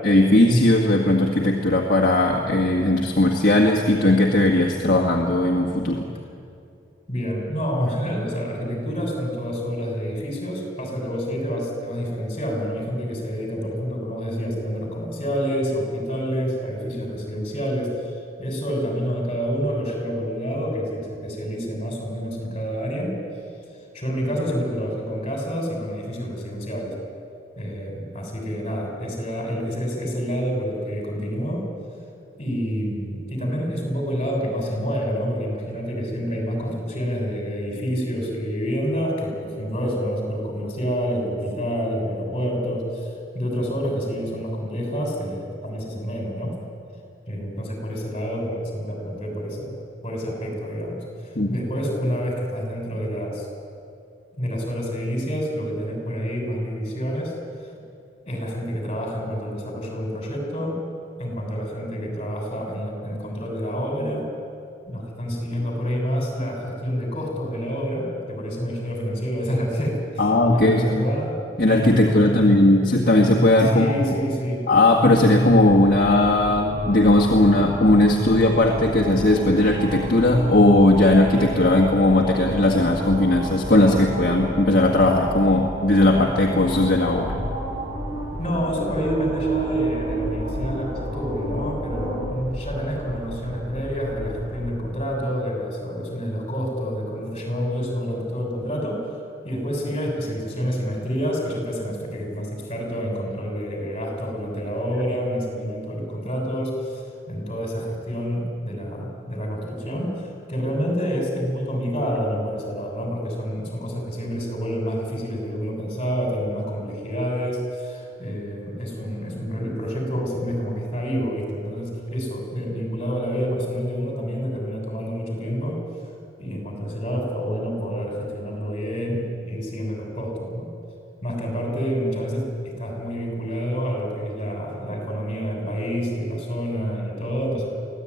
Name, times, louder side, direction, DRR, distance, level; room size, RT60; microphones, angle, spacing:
voice 1, 0.0-6.1 51.4-51.5 70.2-71.0 71.6-74.2 74.7-87.3, left 1 dB, 50° left, -2 dB, 2.0 m, -18 dB
voice 2, 7.1-23.2 23.9-26.9 27.6-31.7 32.4-46.6 47.3-49.8 50.0-53.5 54.4-57.4 58.2-60.8 61.2-64.3 64.9-71.4 71.9-72.5 73.7-74.7 88.4-99.0 99.4-125.8 126.4-130.7 131.2-137.7, equal, 30° left, 0 dB, 6.5 m, -28 dB
sound 1, 75.1-94.7, right 1 dB, 35° right, 6.8 m, -31 dB
24.5 x 16.5 x 9.7 m, 2.5 s
head